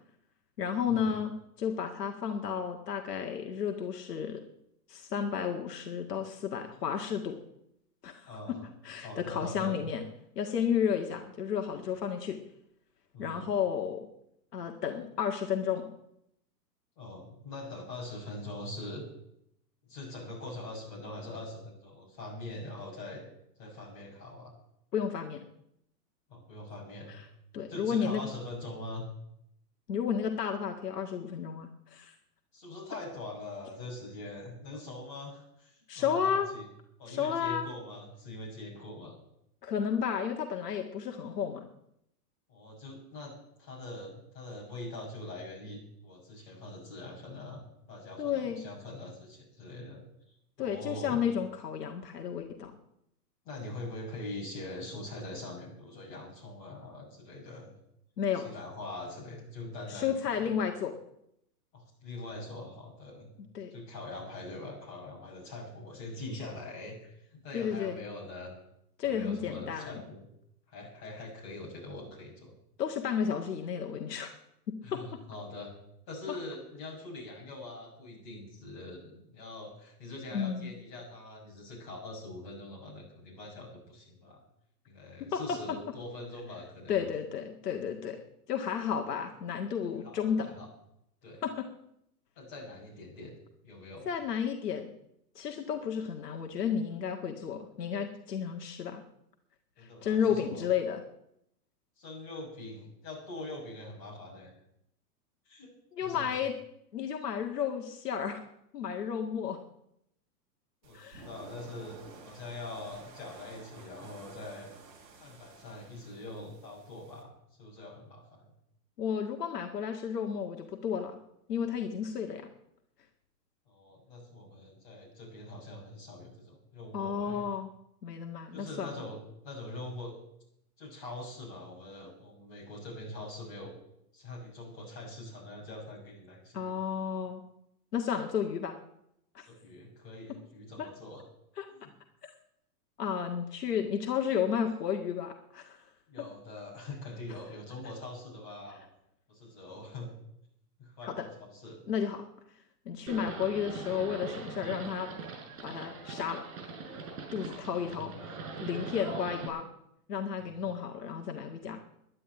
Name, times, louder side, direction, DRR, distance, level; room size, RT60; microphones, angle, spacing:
voice 1, 0.6-1.3 1.6-4.4 4.9-7.4 8.0-8.3 8.8-10.0 10.4-12.4 13.2-14.1 14.5-15.9 24.9-25.4 27.1-27.3 27.5-28.2 29.9-32.1 35.9-36.5 37.1-37.7 39.6-41.7 48.2-48.6 50.6-52.7 58.2-58.4 59.9-60.9 63.5-63.7 67.5-68.0 69.0-70.0 72.8-74.3 76.3-76.4 80.3-80.7 85.3-85.6 86.9-88.2 88.5-90.5 91.4-91.5 94.1-94.9 95.4-99.0 99.8-101.0 105.9-106.5 106.9-108.4 108.7-109.6 110.9-111.3 119.0-121.2 121.5-122.5 126.9-127.7 128.0-129.0 136.5-137.4 137.9-138.7 139.3-139.5 140.8-140.9 141.6-141.7 142.2-142.3 143.0-145.8 151.0-151.3 151.9-152.3 152.9-155.1 155.6-156.4 157.3-158.1 158.6-159.7 160.1-161.8, left 7 dB, 70° left, 3 dB, 1.9 m, -32 dB
voice 2, 8.3-8.7 9.0-9.9 13.1-13.5 17.0-19.1 19.9-23.2 23.6-24.5 26.3-27.2 27.7-29.0 32.5-36.6 37.0-39.2 42.5-50.0 50.6-51.2 53.4-57.7 58.3-60.5 61.7-63.3 63.7-68.5 69.0-70.3 70.7-72.5 74.8-75.7 76.1-84.4 84.9-87.1 90.0-90.2 90.5-90.7 91.2-91.4 92.4-93.3 93.6-94.1 99.8-100.7 102.0-104.5 105.5-105.7 106.0-106.4 110.8-112.0 112.2-114.7 115.2-118.4 123.7-127.5 128.5-130.1 130.8-133.7 134.1-136.8 139.5-141.2 141.7-141.9 146.1-148.8 149.3-150.1 150.8-151.8 157.4-158.4 158.8-159.0 160.4-160.6, left 2 dB, 25° left, -3 dB, 6.4 m, -43 dB
sound 1, 110.8-117.2, right 4 dB, 30° right, 3.1 m, -52 dB
Livestock farm animals working animals, 153.1-159.5, right 4 dB, 55° right, 6.0 m, -41 dB
11.0 x 11.0 x 8.9 m, 0.77 s
hypercardioid pair, 170°, 49 cm